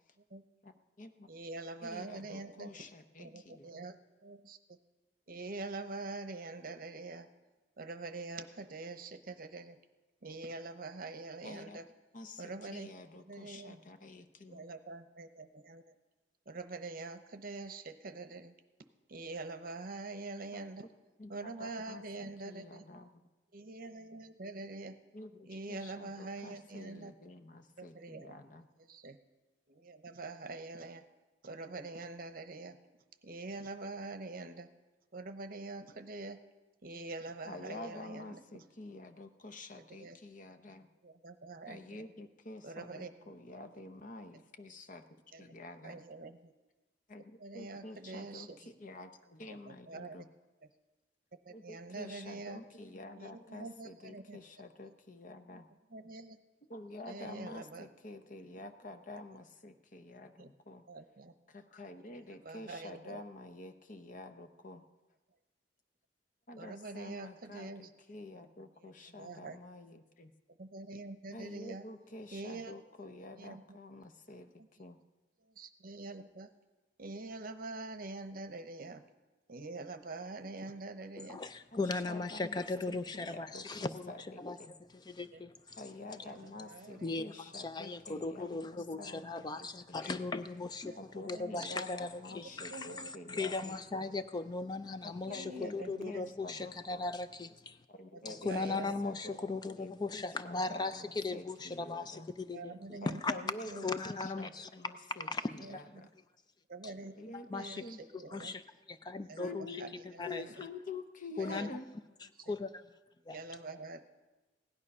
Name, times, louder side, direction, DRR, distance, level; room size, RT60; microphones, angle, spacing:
voice 1, 0.6-1.3 1.8-3.9 11.4-11.8 12.1-14.6 20.5-20.6 21.2-23.3 25.1-28.7 37.4-40.9 41.7-46.0 47.1-50.3 51.5-55.7 56.7-60.8 61.5-64.8 66.5-70.3 71.3-74.5 74.8-75.0 81.7-82.6 82.9-84.7 85.8-90.1 91.0-94.0 95.0-97.1 97.9-102.3 103.0-106.1 107.2-108.0 109.4-111.9, left 2 dB, 50° left, 7 dB, 0.9 m, -48 dB
voice 2, 1.3-2.7 3.2-4.0 4.2-4.6 5.3-7.3 7.8-9.8 10.2-11.8 12.4-12.9 13.3-13.8 14.5-15.8 16.5-18.5 19.1-20.9 21.3-22.8 23.5-25.0 25.5-27.1 27.8-28.3 28.9-29.2 29.7-31.0 31.4-32.8 33.2-34.7 35.1-36.4 36.8-38.4 40.0-40.2 41.0-41.8 42.6-43.1 45.3-45.4 45.8-46.5 47.4-48.6 49.4-50.2 51.5-52.6 53.2-54.4 55.9-56.4 57.1-57.9 60.4-60.5 60.9-61.3 62.4-63.2 66.6-67.9 69.2-69.6 70.6-71.8 72.3-72.7 73.4-73.6 75.6-76.5 77.0-79.0 79.5-81.4 85.3-85.4 86.2-87.2 89.4-89.5 90.9-91.0 91.3-91.5 92.3-93.1 95.2-96.3 98.2-98.9 102.5-103.9 105.6-106.1 106.7-107.2 107.6-108.5 109.3-109.5 109.8-110.5 111.4-111.7 112.4-112.5 113.3-114.0, right 3 dB, 55° right, 9 dB, 0.9 m, -45 dB
voice 3, 81.2-84.1 84.4-85.8 87.0-97.8 98.2-103.3 103.8-104.7 105.2-105.8 106.8-106.9 107.3-107.8 108.3-109.8 110.2-110.5 111.4-111.7 112.5-112.8 113.3-113.4, left 3 dB, 25° left, 11 dB, 0.4 m, -38 dB
16.5 x 11.0 x 5.5 m, 1.2 s
head